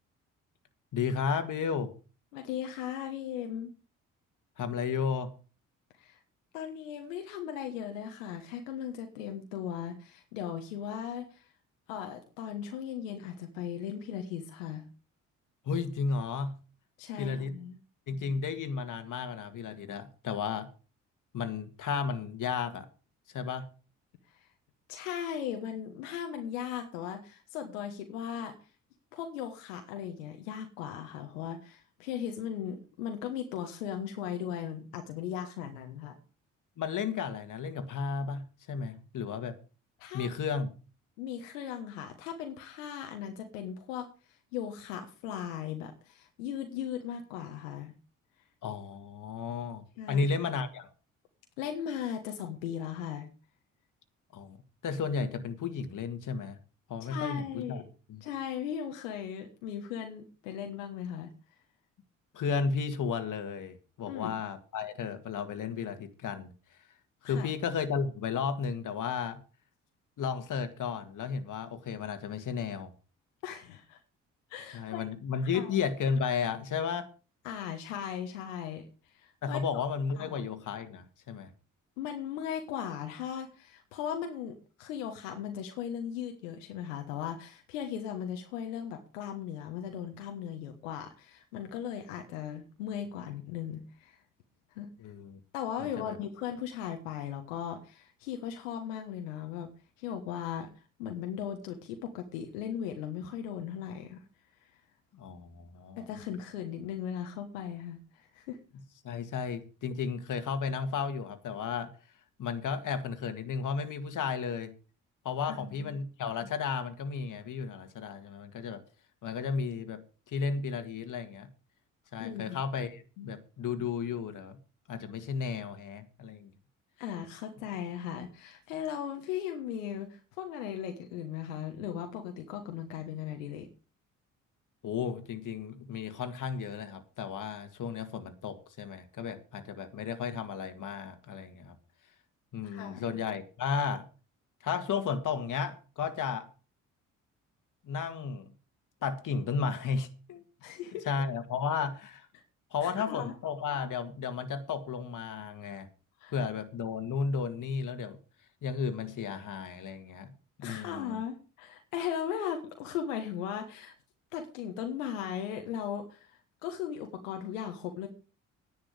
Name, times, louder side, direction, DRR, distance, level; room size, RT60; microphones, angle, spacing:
voice 1, 0.9-1.9 4.6-5.3 15.7-16.6 17.2-17.6 18.1-20.7 21.3-22.9 23.3-23.7 36.8-39.6 40.1-40.7 48.6-50.9 54.3-54.6 54.8-56.6 56.9-57.8 58.1-58.2 62.3-66.5 67.2-69.4 70.2-72.9 74.7-77.1 79.4-81.5 95.0-95.4 95.8-96.2 105.1-106.0 108.7-111.9 112.4-114.7 115.3-118.8 119.2-120.0 120.3-121.5 122.1-124.6 124.9-126.5 134.8-141.8 142.5-144.1 144.6-146.5 147.8-148.5 149.0-150.4 151.1-152.3 152.7-155.9 156.3-158.2 158.6-160.3 160.6-161.2, left 6 dB, 55° left, 8 dB, 1.9 m, -33 dB
voice 2, 2.3-3.7 6.0-6.2 6.5-11.5 11.9-14.9 17.0-17.8 24.3-24.5 24.9-28.5 29.1-36.2 40.0-40.3 41.2-44.1 44.5-47.9 50.0-50.3 51.6-53.3 57.1-57.9 58.2-61.3 64.1-64.3 67.2-67.5 73.4-74.0 74.5-75.1 75.5-75.7 77.4-78.8 79.1-79.6 80.2-80.4 82.0-94.2 94.7-94.9 95.5-99.7 100.0-100.7 101.0-104.2 106.0-108.6 115.5-115.9 122.2-122.6 123.2-123.3 127.0-133.7 142.6-143.0 150.6-151.2 152.8-153.3 156.2-156.4 160.6-163.9 164.3-168.1, left 9 dB, 85° left, 4 dB, 1.3 m, -38 dB
10.5 x 10.0 x 5.0 m, 0.35 s
hypercardioid pair, 50°, 38 cm